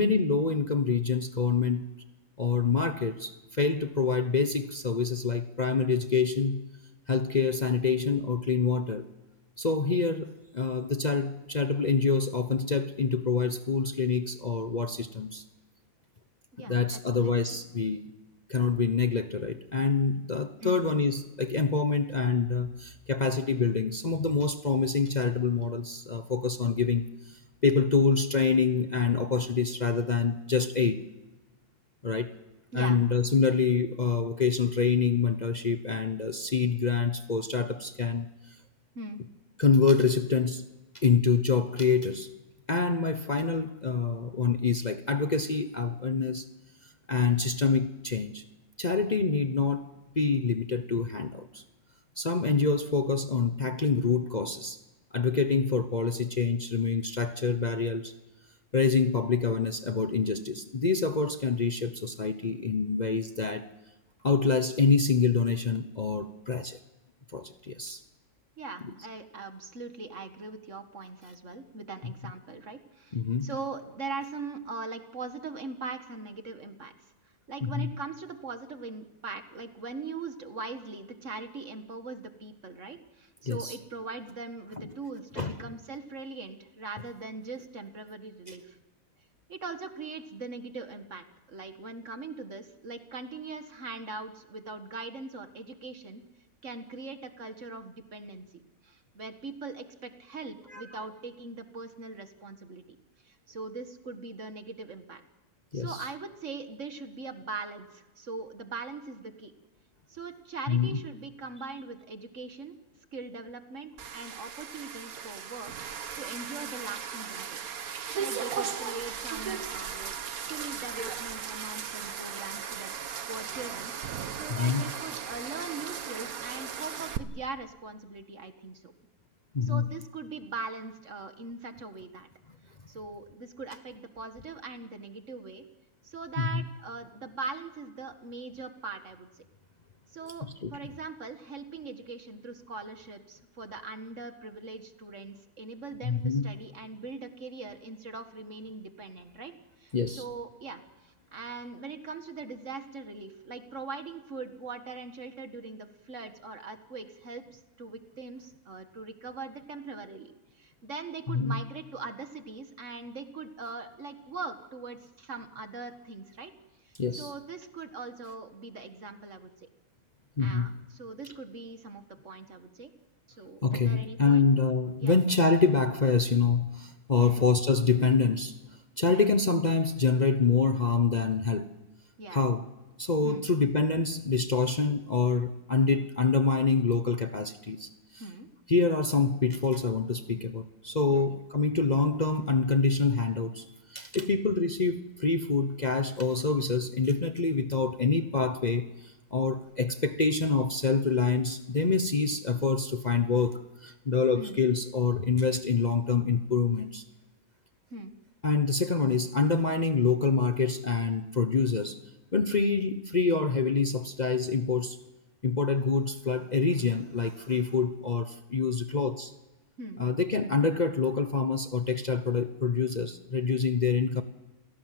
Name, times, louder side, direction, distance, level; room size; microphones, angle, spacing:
voice 1, 0.0-1.9 2.4-6.6 7.1-9.1 9.6-15.4 16.6-18.1 18.5-31.0 32.0-32.3 32.7-38.3 39.6-40.7 40.9-42.4 42.7-46.5 47.1-48.4 48.8-49.9 50.2-51.6 52.2-54.8 55.1-58.1 58.7-63.7 64.2-66.8 67.3-68.0 68.8-68.9 73.1-73.5 77.6-77.9 83.5-83.7 84.8-84.9 85.4-85.6 88.5-88.6 100.7-100.9 105.7-106.1 110.7-111.0 124.5-124.8 129.5-129.9 136.4-136.6 140.4-140.7 146.0-146.5 149.9-150.2 161.3-161.6 167.0-167.3 170.4-170.7 173.6-178.6 179.0-181.7 182.3-182.7 183.0-188.2 188.7-193.6 193.9-207.0 208.4-212.0 212.3-215.0 215.4-219.3 220.0-224.2, left 5 dB, 35° left, 0.9 m, -26 dB
voice 2, 16.5-17.6 20.6-20.8 32.7-33.0 39.0-39.2 68.6-76.9 77.5-88.8 89.5-96.2 96.6-103.0 103.2-105.2 105.7-109.5 110.1-112.8 113.1-115.7 116.2-117.6 118.2-120.2 120.5-122.9 123.3-123.9 124.3-128.9 129.6-132.3 132.9-135.7 136.0-139.4 140.1-166.5 166.8-169.7 170.4-172.9 173.4-174.5 175.0-175.2 177.2-177.4 179.1-179.3 182.2-182.4 183.2-183.4 188.2-188.5 191.1-191.4 194.2-194.4 204.3-204.6 207.9-208.2 219.8-220.0, right 3 dB, 55° right, 2.0 m, -41 dB
sound 1, 114.0-127.2, right 7 dB, 75° right, 1.5 m, -37 dB
28.5 x 17.5 x 7.7 m
omnidirectional pair, 1.6 m